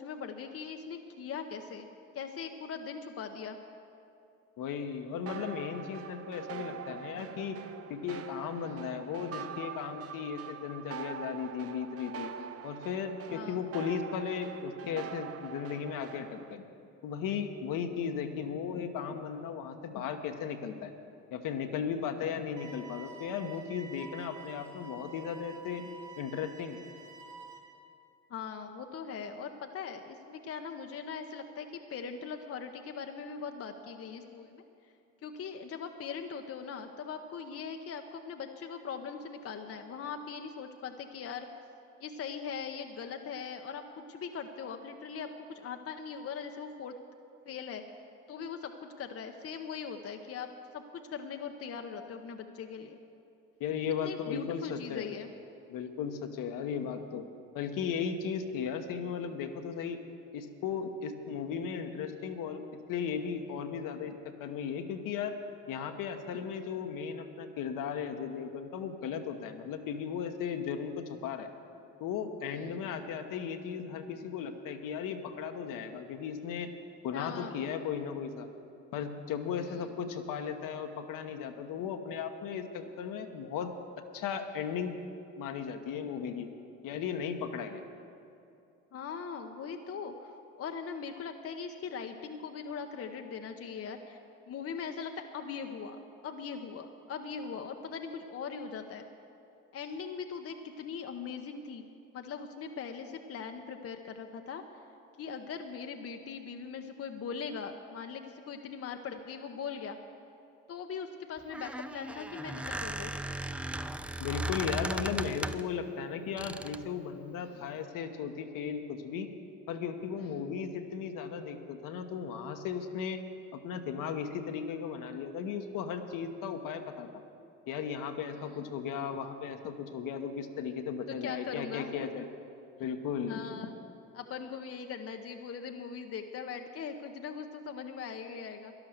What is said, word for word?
में पड़ गई कि ये इसने किया कैसे? कैसे एक पूरा दिन छुपा दिया? वही, और मतलब मेन चीज मेरे को ऐसा भी लगता है ना यार कि क्योंकि एक आम बंदा है वो, जिसकी एक आम की ऐसे दिनचर्या जा रही थी, बीत रही थी, और फिर क्योंकि वो हाँ। पुलिस वाले उसके ऐसे जिंदगी में आके अटक गए, तो वही वही चीज है कि वो एक आम बंदा वहां से बाहर कैसे निकलता है, या फिर निकल भी पाता है या नहीं निकल पाता। तो यार वो चीज देखना अपने आप में बहुत ही ज्यादा ऐसे इंटरेस्टिंग है। हाँ वो तो है। और पता है इसमें क्या ना, मुझे ना ऐसे लगता है कि पेरेंटल अथॉरिटी के बारे में भी बहुत बात की गई है इस मूवी में। क्योंकि जब आप पेरेंट होते हो ना, तब आपको ये है कि आपको अपने बच्चे को प्रॉब्लम से निकालना है। वहां आप ये नहीं सोच पाते कि यार ये सही है ये गलत है। और आप कुछ भी करते हो, आप लिटरली आपको कुछ आता नहीं होगा ना, जैसे वो फोर्थ फेल है तो भी वो सब कुछ कर रहा है, सेम वही होता है कि आप सब कुछ करने को तैयार हो जाते हो अपने बच्चे के लिए। यार ये बात कितनी तो बिल्कुल ब्यूटीफुल सच चीज है। है ये। बिल्कुल सच है यार ये बात तो। बल्कि यही चीज थी यार सही में, मतलब देखो तो सही, इसको इस मूवी में इंटरेस्टिंग और इसलिए ये भी और भी ज्यादा इस चक्कर में ये है क्योंकि यार यहाँ पे असल में जो मेन अपना किरदार है अजय देवगन का, वो गलत होता है, मतलब क्योंकि वो ऐसे जुर्म को छुपा रहा है। तो एंड में हम्म। आते आते ये चीज हर किसी को लगता है कि यार ये पकड़ा तो जाएगा क्योंकि इसने गुनाह तो हाँ। किया है कोई ना कोई सा। पर जब वो ऐसे सब कुछ छुपा लेता है और पकड़ा नहीं जाता, तो वो अपने आप में इस चक्कर में बहुत अच्छा एंडिंग मानी जाती है मूवी की। यार ये नहीं पकड़ा गया। हाँ वही तो। और है ना, मेरे को लगता है कि इसकी राइटिंग को भी थोड़ा क्रेडिट देना चाहिए यार। मूवी में ऐसा लगता है अब ये हुआ, अब ये हुआ, अब ये हुआ, और पता नहीं कुछ और ही हो जाता है। एंडिंग भी तो देख कितनी अमेजिंग थी। मतलब उसने पहले से प्लान प्रिपेयर कर रखा था कि अगर मेरे बेटी बीवी में से कोई बोलेगा, मान ले किसी को इतनी मार पड़ गई वो बोल गया, तो भी उसके पास में बैकअप प्लान था कि मैं रिश्ता तोड़ दूंगा। बिल्कुल यार, मतलब मेरे को वो लगता है ना कि यार भले से वो बंदा था ऐसे चौथी फेल कुछ भी, पर क्योंकि वो हम्म। मूवीज इतनी ज्यादा देखता था ना, तो वहां से उसने अपना दिमाग इसी तरीके का बना लिया था कि उसको हर चीज का उपाय पता था। यार यहाँ पे ऐसा कुछ हम्म। हो गया, वहां पे ऐसा कुछ हो गया, तो किस तरीके से तो बचा क्या जाए, क्या क्या करूंगा? किया जाए। बिल्कुल। हाँ। अपन को भी यही करना चाहिए, पूरे दिन मूवीज देखता है बैठ के, कुछ ना कुछ तो समझ में आएगा ही आएगा।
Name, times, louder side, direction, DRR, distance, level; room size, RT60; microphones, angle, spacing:
voice 1, 0.0-1.9 2.1-3.6 8.6-8.8 12.3-12.9 13.3-13.6 28.3-34.6 35.2-41.5 42.0-43.8 44.1-46.9 47.5-47.8 48.3-50.5 50.7-53.0 54.0-55.3 72.6-73.0 77.1-77.6 79.6-79.8 88.9-94.2 94.5-99.0 99.7-101.9 102.1-104.6 105.2-110.0 110.7-113.6 117.4-117.7 128.2-128.6 131.1-132.1 133.3-133.8 134.1-138.7, left 6 dB, 40° left, 5 dB, 0.9 m, -41 dB
voice 2, 4.6-7.6 7.9-12.3 12.6-16.6 17.0-20.9 21.3-25.9 26.2-26.8 53.6-55.2 55.7-57.2 57.5-60.0 60.3-65.3 65.7-71.5 72.0-76.7 77.0-78.5 78.9-83.7 84.1-85.0 85.4-86.5 86.8-87.8 114.2-119.3 119.7-123.2 123.5-127.1 127.7-132.2 132.8-133.6, left 7 dB, 60° left, 6 dB, 1.2 m, -36 dB
sound 1, 5.3-16.5, right 8 dB, 40° right, 0.7 m, -44 dB
sound 2, 22.6-27.6, right 3 dB, 65° right, 2.4 m, -49 dB
Squeak, 111.4-115.8 116.4-116.9, right 1 dB, 5° right, 0.3 m, -37 dB
12.0 x 11.0 x 6.7 m, 2.7 s
hypercardioid pair, 60°, 36 cm